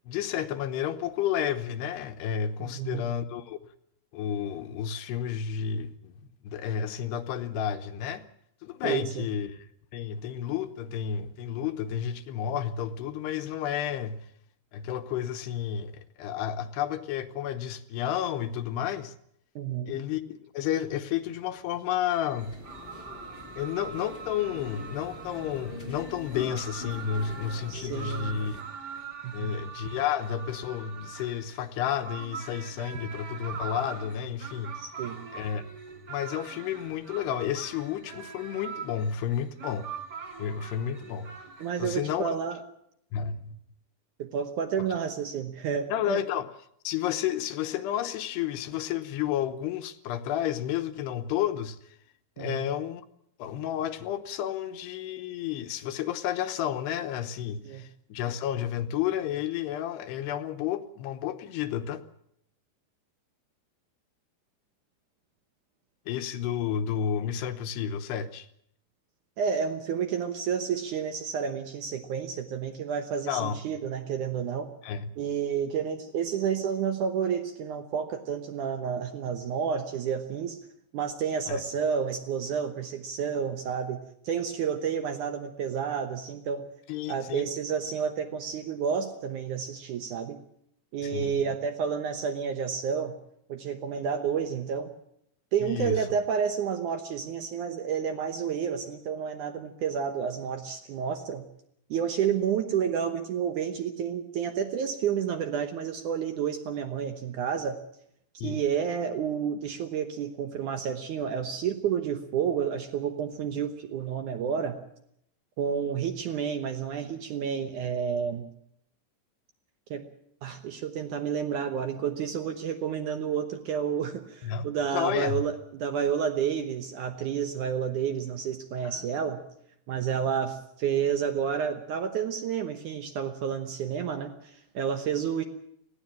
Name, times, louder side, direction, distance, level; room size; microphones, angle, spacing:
voice 1, 0.1-3.6 4.1-6.1 6.4-8.2 8.6-9.7 9.9-14.3 14.7-19.1 19.9-22.6 23.6-28.6 29.3-34.8 35.3-35.6 36.1-39.9 40.4-41.4 41.8-42.3 43.1-43.6 45.9-46.5 46.8-51.8 52.4-53.0 53.4-62.0 66.1-68.5 73.3-73.6 74.8-75.1 81.5-81.6 86.9-87.5 91.0-91.4 95.6-96.1 108.4-108.6 124.4-125.4 128.8-129.0, left 9 dB, 85° left, 3.0 m, -31 dB
voice 2, 2.6-3.0 8.8-9.3 19.6-20.0 27.7-28.4 29.2-29.6 34.8-35.2 41.6-42.6 44.2-46.2 52.4-52.7 57.7-57.9 69.4-74.7 75.2-80.6 80.9-86.7 87.1-90.4 90.9-93.1 93.5-94.9 95.5-101.5 101.9-107.8 108.4-114.8 115.6-118.5 119.9-120.0 120.4-129.4 129.9-135.4, right 7 dB, 65° right, 2.1 m, -30 dB
sound 1, 22.1-42.0, right 6 dB, 35° right, 2.0 m, -43 dB
sound 2, 22.4-28.6, left 4 dB, 30° left, 1.0 m, -44 dB
19.5 x 16.0 x 8.8 m
omnidirectional pair, 4.8 m